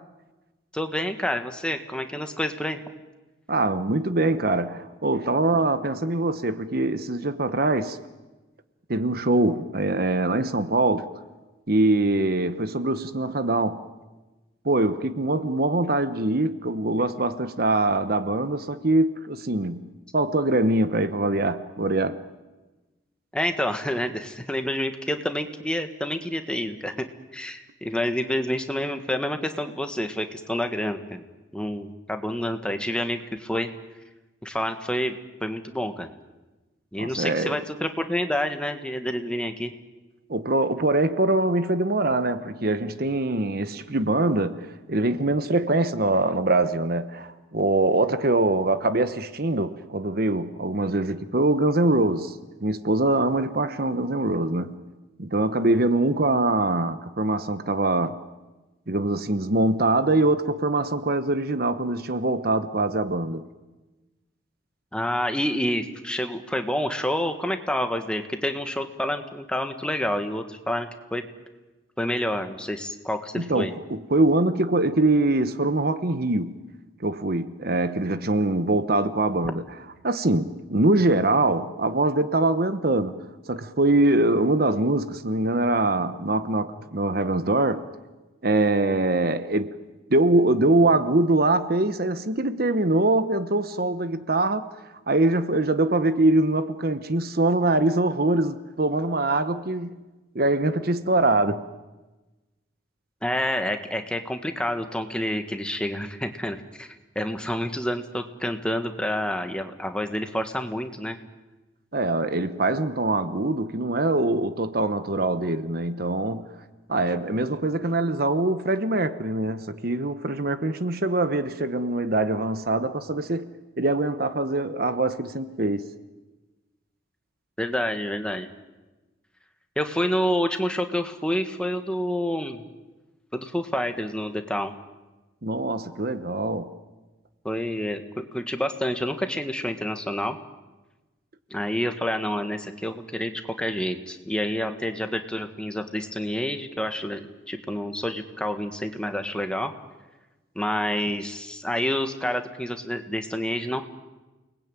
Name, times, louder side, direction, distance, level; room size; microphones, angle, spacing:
voice 1, 0.7-2.8 23.3-27.1 27.3-31.2 31.5-33.7 34.4-35.1 35.4-36.1 36.9-39.7 64.9-71.3 72.0-73.7 103.2-111.2 127.6-128.5 129.8-132.6 133.3-134.7 137.4-140.4 141.5-149.7 150.5-153.8, left 1 dB, 5° left, 1.6 m, -28 dB
voice 2, 3.5-8.0 8.9-11.1 11.7-13.8 14.6-19.8 20.1-22.2 37.0-37.6 40.3-54.8 55.2-58.2 58.9-63.4 73.3-76.6 77.0-79.6 80.0-87.8 88.4-89.8 90.1-94.7 95.1-99.9 100.3-101.7 111.9-116.4 116.9-123.5 123.8-125.9 135.4-136.7, right 2 dB, 50° right, 1.0 m, -23 dB
29.0 x 20.0 x 9.1 m
head